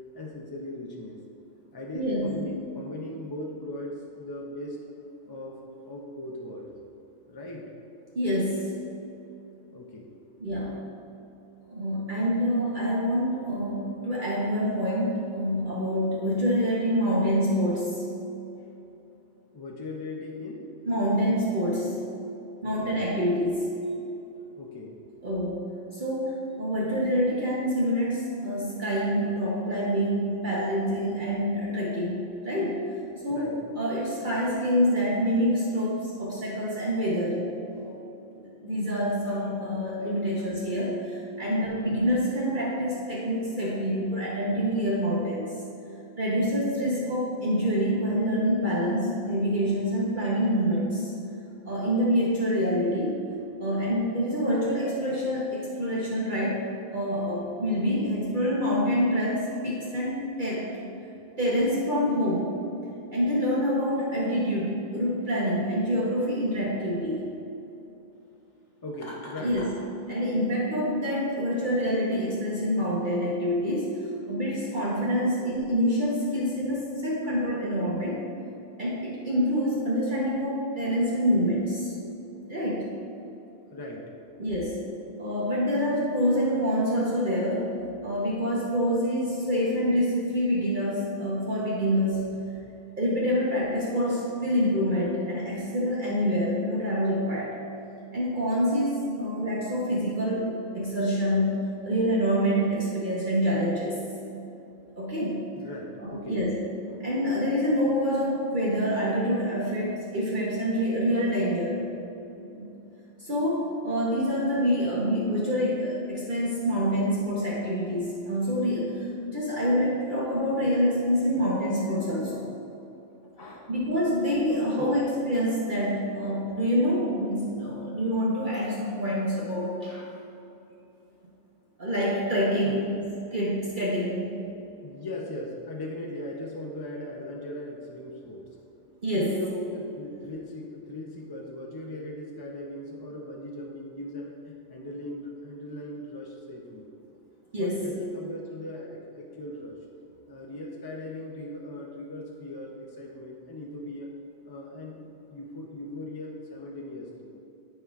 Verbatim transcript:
and sensory richness. Ideally, Yes. combini- combining both provides the best of, of both worlds. Right? Yes. Okay. Yeah. Uh, and uh, I want uh, to add one point uh, about virtual reality in mountain sports. Virtual reality in? Mountain sports, mountain Okay. activities. Okay. Oh, so uh, virtual reality can simulate uh, skiing, rock climbing, paralleling, and uh, trekking, right? So Right. uh, it's skies games that mimic slopes, obstacles, and weather. Uh, these are some uh, limitations here, and uh, beginners can practice techniques safely before attempting real mountains. Reduces risk of injury while learning balance, navigations, and climbing movements uh, in the virtual reality. Uh, and there is a virtual exploration exploration right uh, will be explore mountain trails, peaks, and ter- terrains from home, and they learn about altitude, route planning, and geography interactively. Okay. Right. Yes, and the impact of that virtual reality experience in mountain activities builds confidence in initial skills in a self-controlled environment, and it improves understanding of terrains and movements. Right? Right. Yes, uh, but there are pros and cons also there. Uh, because pros is safe and risk-free beginners uh, for beginners, repeatable practice for skill improvement, and accessible anywhere, no travel required. And cons is uh, lacks of physical exertion, real environment experience, and challenges. Okay. Right. Uh, Okay. yes, and uh, there is a no cause of weather, altitude effects, effects, and re- real danger. So uh, these are the we, uh, we virtual uh, experience mountain sports activities. Uh, so re- just I would like to talk about real experience in mountain sports also, because they uh, how So, experience that. Uh, do you know? Means, uh, do you want to add some points about uh, like trekking, skate, skating? yes, yes, uh, definitely. I just want to add adventure and extreme sports. Thinking Yes. about the thrill, thrill, seek, thrill seekers, virtual reality skydiving or bungee jumping gives an adrenaline, adrenaline rush safely, but Yes. nothing compares to the ac- actual rush. Uh, real skydiving trigger, uh, triggers fear, excitement, and euphoria, uh, and eupho- euphoria simultaneously.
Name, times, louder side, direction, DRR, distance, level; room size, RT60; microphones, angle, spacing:
voice 1, 0.1-1.2 1.7-4.8 5.3-5.6 5.8-6.7 7.3-7.7 9.7-10.1 19.5-20.6 22.6-23.0 24.5-25.0 33.3-33.6 41.7-41.9 68.8-69.6 83.7-84.1 105.5-106.4 123.4-123.7 124.5-125.1 132.6-132.9 134.8-138.5 139.1-146.8 147.5-149.8 150.3-154.1 154.4-157.3, left 1 dB, 35° left, -1 dB, 0.4 m, -39 dB
voice 2, 1.9-2.4 8.1-8.7 10.4-10.7 11.7-18.0 20.9-22.0 22.6-23.6 25.2-25.6 25.9-32.8 33.2-33.5 33.8-37.4 37.7-38.0 38.4-45.6 46.2-51.1 51.6-53.2 53.6-56.6 56.9-60.9 61.4-62.5 63.1-67.2 69.4-69.7 70.1-74.0 74.3-78.2 78.8-81.9 82.4-82.9 84.4-84.8 85.2-87.7 88.0-92.2 93.0-97.5 98.1-104.0 104.3-104.4 104.9-105.5 106.0-106.5 107.0-111.9 112.5-112.7 113.2-122.5 123.7-130.0 131.8-133.1 133.3-134.5 139.0-139.4 147.5-147.8, equal, 45° right, -6 dB, 1.0 m, -26 dB
Laughter, 68.9-69.9, left 1 dB, 60° left, 1.4 m, -43 dB
12.5 x 4.4 x 2.4 m, 2.8 s
omnidirectional pair, 1.2 m